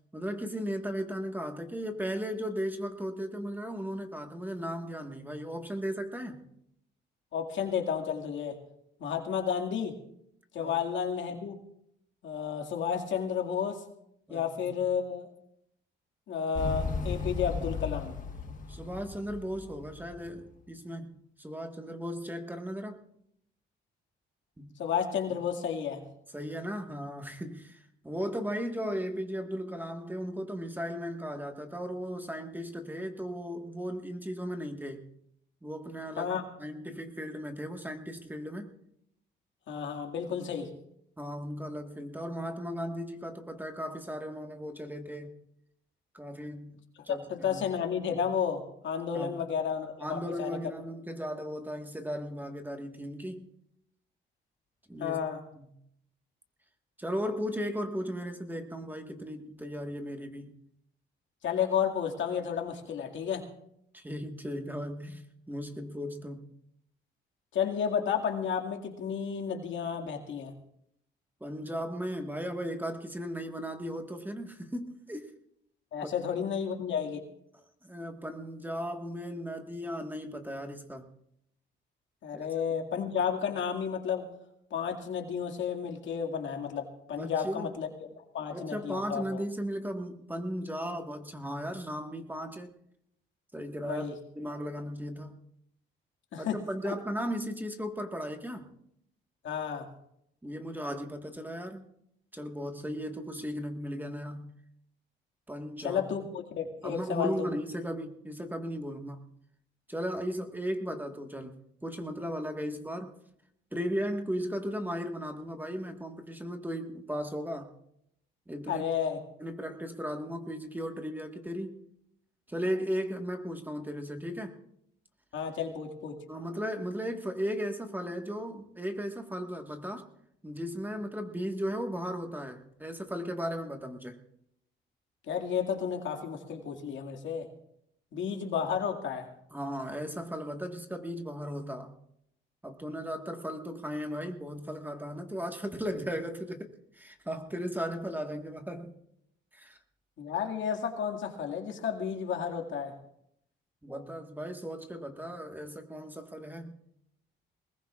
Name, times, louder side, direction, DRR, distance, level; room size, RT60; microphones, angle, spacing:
voice 1, 0.1-6.5 10.6-10.8 14.3-14.8 18.7-23.0 24.6-24.8 26.3-35.0 35.6-36.3 36.6-38.7 40.4-40.7 41.2-45.4 46.1-47.6 49.1-49.5 50.0-53.5 54.9-55.2 55.5-55.7 57.0-60.5 63.9-66.5 71.4-75.3 76.0-76.5 77.8-81.1 82.3-82.5 82.8-82.9 87.2-87.7 88.5-92.7 93.5-95.4 96.4-98.6 100.4-101.8 102.3-104.5 105.5-106.0 106.8-109.2 109.9-113.1 113.7-117.7 118.5-118.8 119.4-121.8 122.5-124.5 126.3-130.1 130.4-134.2 139.5-141.9 142.6-146.7 146.9-148.9 149.5-149.8 153.8-156.8, equal, 10° right, 4 dB, 1.6 m, -36 dB
voice 2, 7.3-8.6 9.0-10.0 10.5-11.6 12.2-13.8 14.3-15.3 16.3-18.1 24.8-26.0 36.2-36.4 39.7-40.7 47.3-50.6 55.0-55.4 61.4-63.4 67.5-70.5 75.9-77.2 82.2-84.2 84.7-87.9 88.3-89.4 93.8-94.1 96.3-96.6 96.8-96.9 99.4-99.9 105.8-107.5 118.7-119.2 125.3-126.2 135.3-137.5 138.1-139.3 150.2-152.9, left 7 dB, 75° left, 2 dB, 2.2 m, -32 dB
Motorcycle, 16.5-20.5, left 5 dB, 40° left, 1.4 m, -36 dB
23.0 x 20.0 x 2.5 m, 0.74 s
cardioid pair, 90°, 20 cm